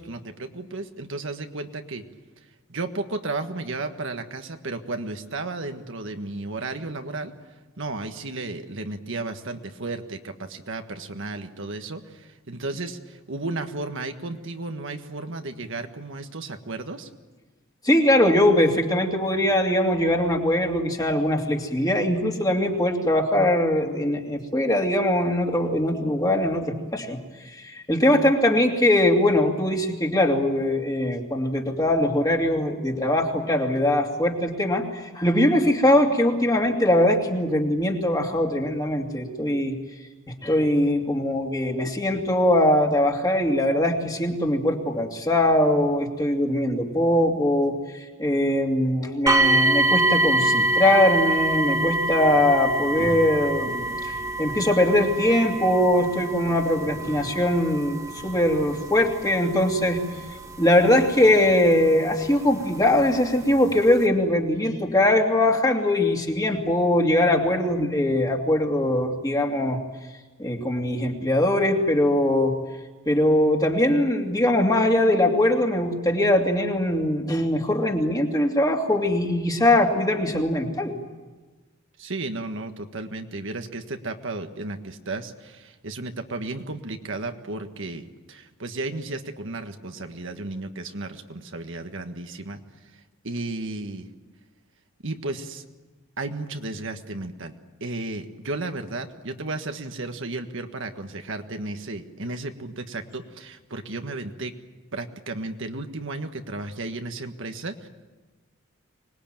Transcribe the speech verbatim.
no te preocupes. Entonces haz de cuenta que yo poco trabajo me llevaba para la casa, pero cuando estaba dentro de mi horario laboral, no, ahí sí le, le metía bastante fuerte, capacitaba personal y todo eso. Entonces, ¿hubo una forma? ¿Ahí contigo no hay forma de llegar como a estos acuerdos? Sí, claro, yo perfectamente podría, digamos, llegar a un acuerdo, quizás alguna flexibilidad, incluso también poder trabajar en, en fuera, digamos, en otro, en otro lugar, en otro espacio. El tema está también que, bueno, tú dices que, claro, eh, cuando te tocaban los horarios de trabajo, claro, le da fuerte el tema. Lo que yo me he fijado es que últimamente la verdad es que mi rendimiento ha bajado tremendamente. Estoy, estoy como que me siento a trabajar y la verdad es que siento mi cuerpo cansado, estoy durmiendo poco, eh, me, me cuesta concentrarme, me cuesta poder... Empiezo a perder tiempo, estoy con una procrastinación súper fuerte, entonces la verdad es que ha sido complicado en ese sentido porque veo que mi rendimiento cada vez va bajando y si bien puedo llegar a acuerdos, eh, acuerdos digamos, eh, con mis empleadores, pero, pero también, digamos, más allá del acuerdo me gustaría tener un, un mejor rendimiento en el trabajo y, y quizás cuidar mi salud mental. Sí, no, no, totalmente. Y vieras que esta etapa en la que estás es una etapa bien complicada porque pues ya iniciaste con una responsabilidad de un niño que es una responsabilidad grandísima y, y pues hay mucho desgaste mental. Eh, yo la verdad, yo te voy a ser sincero, soy el peor para aconsejarte en ese, en ese punto exacto porque yo me aventé prácticamente el último año que trabajé ahí en esa empresa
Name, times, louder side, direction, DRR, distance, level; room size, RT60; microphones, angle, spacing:
voice 1, 0.0-2.0 2.7-7.3 7.8-17.1 82.0-92.6 92.9-94.1 95.0-95.6 96.2-97.5 97.8-104.5 104.9-107.9, right 2 dB, 65° right, 6 dB, 1.5 m, -33 dB
voice 2, 17.8-27.2 27.5-39.8 40.4-60.0 60.6-69.8 70.4-72.6 73.1-81.0, left 1 dB, 20° left, 2 dB, 2.6 m, -21 dB
sound 1, 49.3-62.1 63.0-63.1 63.7-63.8, right 1 dB, 15° right, 2.3 m, -25 dB
25.0 x 20.0 x 9.0 m, 1.3 s
head